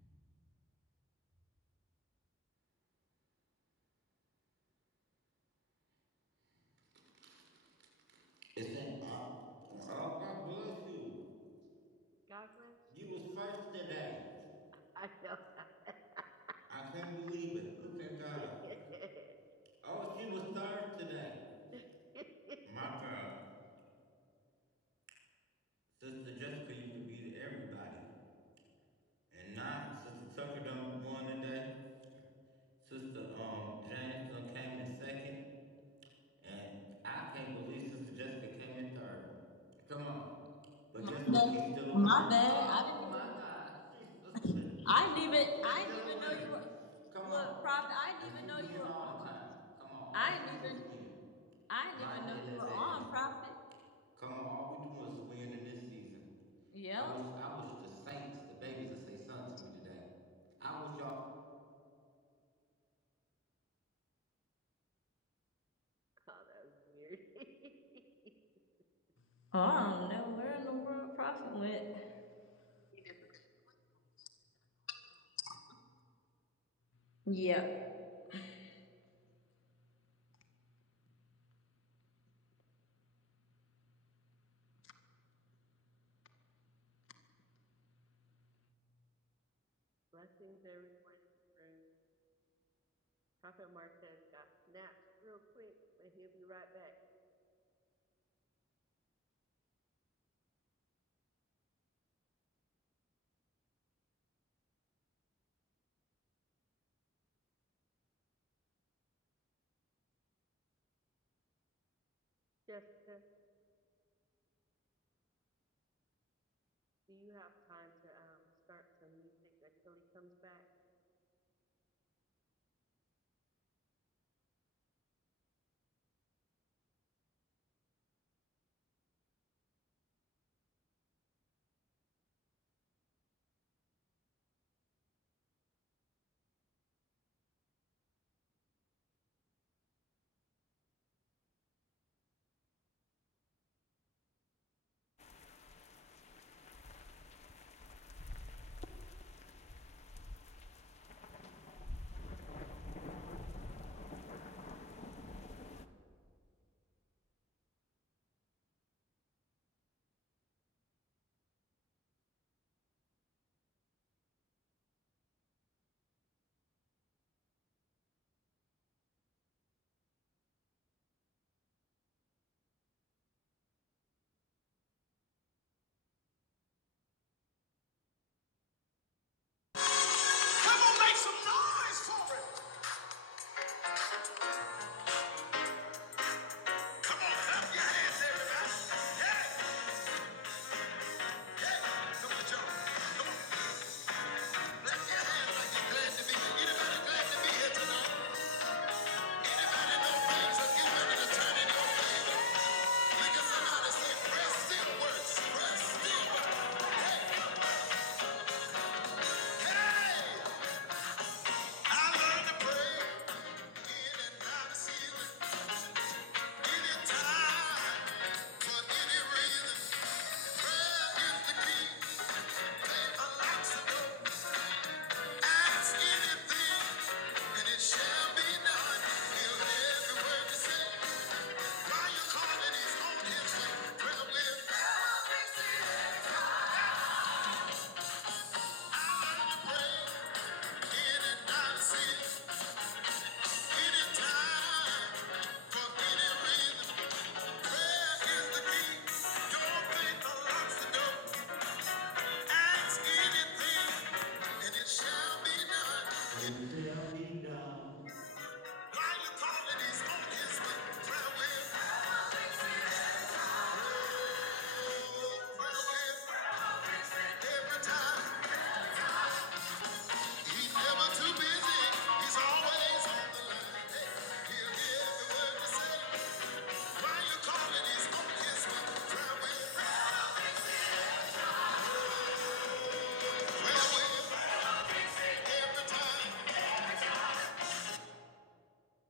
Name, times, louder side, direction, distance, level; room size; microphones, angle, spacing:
voice 1, 7.2-7.9 8.6-9.2 9.7-11.1 12.9-14.2 16.7-18.6 19.8-21.3 22.6-23.3 26.0-28.0 29.3-31.7 32.8-35.4 36.4-36.7 37.0-39.3 39.9-40.3 40.9-41.4 41.8-45.0 45.6-46.5 47.1-47.5 48.2-51.1 52.0-53.0 54.2-56.2 56.9-60.0 60.6-61.1 256.3-258.1, right 1 dB, 55° right, 6.3 m, -45 dB
voice 2, 12.3-12.8 13.0-13.2 15.0-15.9 18.4-19.3 21.7-21.8 22.1-22.6 66.3-67.7 90.1-91.2 91.6-91.8 93.4-94.9 95.2-95.7 96.0-96.9 112.7-112.8 113.1-113.2 117.1-118.4 118.7-119.3 119.6-120.6, right 2 dB, 20° right, 1.9 m, -55 dB
voice 3, 41.0-41.6 41.9-43.3 44.4-44.6 44.8-46.6 47.2-49.3 50.1-50.8 51.7-53.5 56.7-57.1 69.5-72.2 72.9-73.2 74.2-74.3 74.9-75.0 75.5-75.8 77.3-77.7 78.3-78.8 179.7-257.1 258.1-288.0, left 5 dB, 85° left, 2.0 m, -34 dB
sound 1, 145.2-155.9, left 1 dB, 35° left, 1.1 m, -49 dB
25.0 x 22.0 x 8.6 m
head